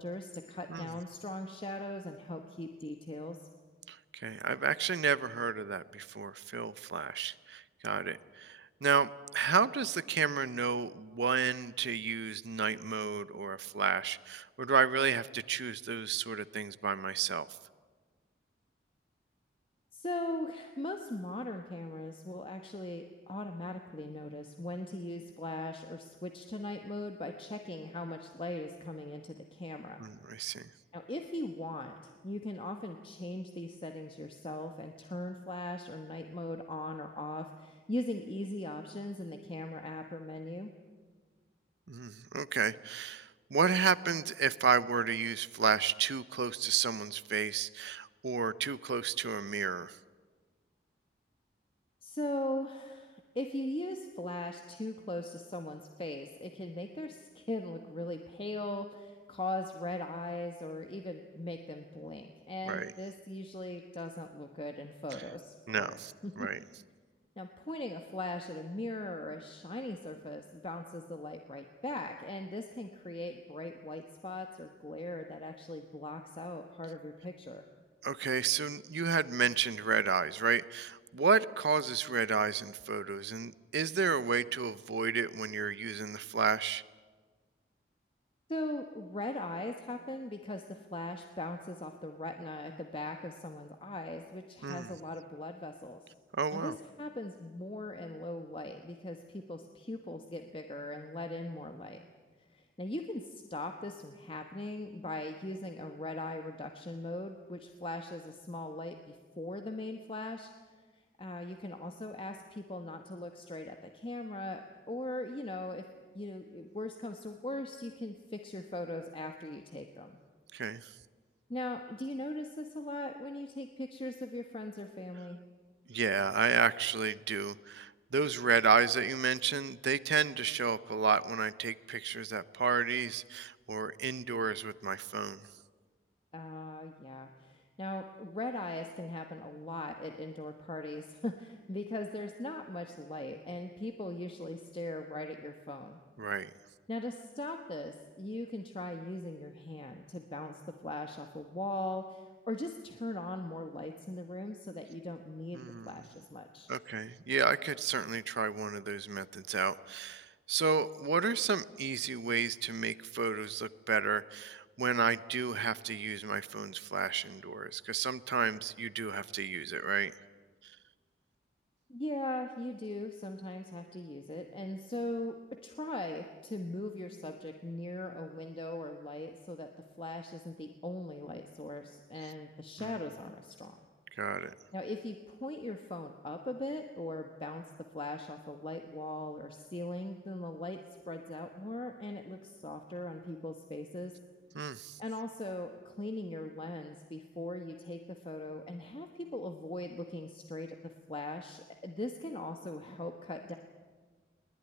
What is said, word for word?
to cut Hmm. down strong shadows and help keep details. Okay, I've actually never heard of that before. Fill flash. Got it. Now, how does the camera know when to use night mode or a flash? Or do I really have to choose those sort of things by myself? So, most modern cameras will actually automatically notice when to use flash or switch to night mode by checking how much light is coming into the camera. Hmm, I see. Now, if you want, you can often change these settings yourself and turn flash or night mode on or off using easy options in the camera app or menu. Mhm, okay. What happens if I were to use flash too close to someone's face or too close to a mirror? So, if you use flash too close to someone's face, it can make their skin look really pale, cause red eyes, or even make them blink. And Right. this usually doesn't look good in photos. No. Right. Now, pointing a flash at a mirror or a shiny surface bounces the light right back, and this can create bright white spots or glare that actually blocks out part of your picture. Okay, so n- you had mentioned red eyes, right? What causes red eyes in photos, and is there a way to avoid it when you're using the flash? So, red eyes happen because the flash bounces off the retina at the back of someone's eyes, which has a Hmm. lot of blood vessels. Oh, And wow. this happens more in low light because people's pupils get bigger and let in more light. Now, you can stop this from happening by using a red eye reduction mode, which flashes a small light before the main flash. Uh, you can also ask people not to look straight at the camera, or, you know, if you know, worst comes to worst, you can fix your photos after you take them. Okay. Now, do you notice this a lot when you take pictures of your friends or family? Yeah, I actually do. Those red eyes that you mentioned, they tend to show up a lot when I take pictures at parties or indoors with my phone. Uh, yeah. Now, red eyes can happen a lot at indoor parties because there's not much light and people usually stare right at your phone. Right. Now, to stop this, you can try using your hand to bounce the flash off a wall or just turn on more lights in the room so that you don't need the Mm, flash as much. okay. Yeah, I could certainly try one of those methods out. So, what are some easy ways to make photos look better when I do have to use my phone's flash indoors? Because sometimes you do have to use it, right? Yeah, you do sometimes have to use it. And so uh, try to move your subject near a window or light so that the flash isn't the only light source and the shadows Mm, aren't as strong. got it. Now, if you point your phone up a bit or bounce the flash off a light wall or ceiling, then the light spreads out more and it looks softer on people's faces. Hmm. And also cleaning your lens before you take the photo and have people avoid looking straight at the flash. This can also help cut down.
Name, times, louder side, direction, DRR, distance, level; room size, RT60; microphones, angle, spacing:
voice 1, 0.0-3.5 19.9-30.0 30.9-40.7 52.0-66.5 67.4-77.6 88.5-96.1 96.5-102.0 102.4-110.5 111.2-114.6 114.9-115.8 116.1-120.2 121.5-125.4 136.3-146.0 146.9-156.7 171.9-175.4 175.6-179.7 180.0-183.7 184.7-190.8 191.0-194.2 195.0-203.5, left 1 dB, 30° left, 6 dB, 1.1 m, -40 dB
voice 2, 3.9-17.5 30.0-30.6 41.9-50.0 62.7-62.9 65.7-65.9 66.4-66.6 78.0-86.8 94.6-94.9 96.3-96.7 120.5-120.9 125.9-135.4 146.2-146.5 155.5-155.9 156.7-170.1 182.8-182.9 184.2-184.5 194.5-195.0, right 6 dB, 80° right, 19 dB, 0.6 m, -31 dB
20.5 x 20.0 x 9.8 m, 1.4 s
head